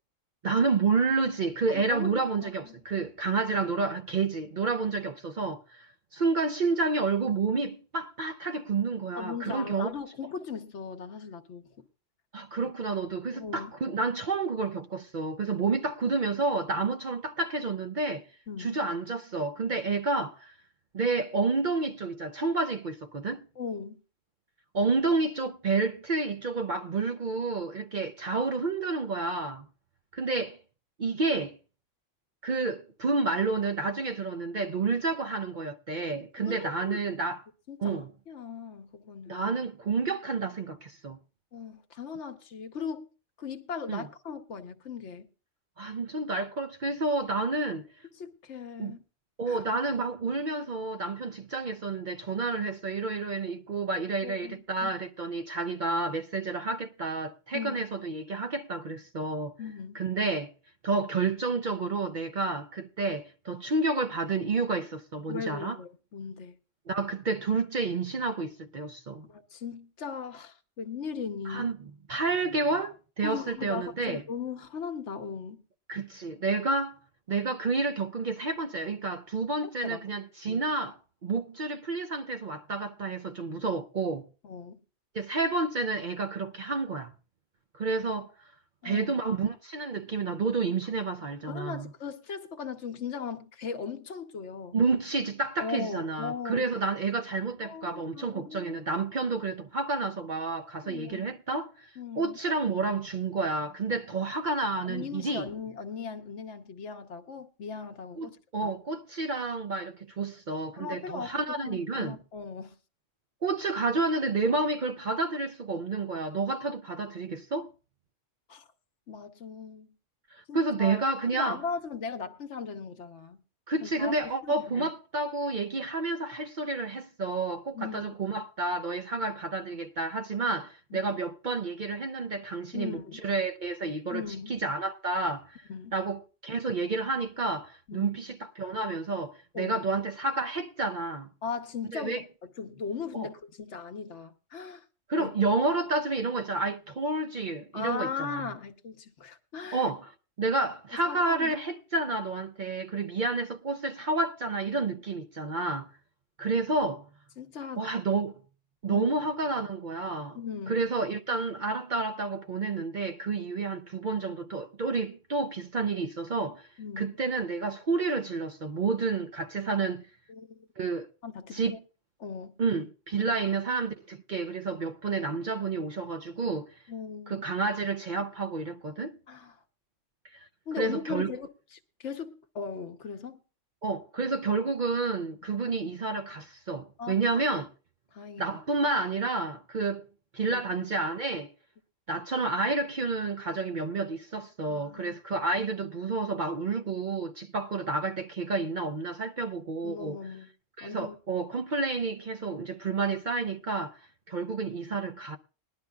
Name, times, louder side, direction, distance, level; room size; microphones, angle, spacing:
voice 1, 0.4-9.9 12.3-18.3 18.6-20.5 20.9-23.4 24.7-29.7 30.1-30.6 31.0-31.6 32.4-37.4 37.8-38.1 39.3-41.2 43.9-44.1 45.8-47.9 48.8-49.0 49.4-59.5 59.9-60.5 60.8-65.8 66.9-69.3 71.5-71.8 72.1-74.2 75.9-77.0 77.3-84.3 85.1-87.1 87.8-88.3 88.8-91.9 94.7-101.9 102.2-105.5 108.2-112.2 113.4-117.7 120.3-121.6 123.7-134.2 134.5-135.6 135.9-141.3 141.9-142.2 143.1-143.3 145.1-148.5 149.7-150.1 150.4-155.9 156.4-157.1 157.8-158.3 158.8-160.4 160.7-166.7 167.0-170.1 170.8-171.1 171.5-171.8 172.6-176.7 177.3-179.1 180.3-180.4 180.8-181.3 183.8-187.7 188.4-190.1 190.3-191.5 192.1-200.2 200.8-204.0 204.3-205.4, right 3 dB, 50° right, 0.7 m, -30 dB
voice 2, 1.7-2.7 9.2-11.8 13.3-13.7 18.5-18.8 23.6-24.0 36.4-37.0 37.7-39.5 41.5-43.1 43.4-45.3 48.2-49.0 49.5-49.6 54.2-54.9 57.5-57.9 59.6-60.0 65.3-66.6 69.3-71.7 73.2-75.7 79.8-80.0 80.5-80.6 84.4-84.8 88.8-89.1 91.5-94.8 95.6-96.7 97.6-98.9 100.8-101.3 102.0-102.4 104.8-108.4 108.6-108.7 110.7-111.3 111.6-112.8 118.5-118.6 119.1-119.9 120.5-121.1 121.3-123.4 123.8-124.9 127.7-128.2 130.9-131.1 132.7-133.2 134.1-134.6 135.7-135.9 137.9-138.2 139.5-139.8 141.4-144.8 145.2-145.3 147.7-149.9 150.9-151.5 157.4-157.9 158.9-159.1 160.3-160.9 166.8-167.2 170.3-170.7 171.2-171.8 172.2-172.5 173.2-173.3 176.9-177.5 179.3-179.6 180.7-181.5 182.0-183.4 187.0-187.4 188.1-188.6 190.4-190.9 194.7-195.2 199.8-200.5 200.8-201.2, left 6 dB, 70° left, 1.1 m, -38 dB
20.5 x 11.5 x 2.3 m
omnidirectional pair, 1.3 m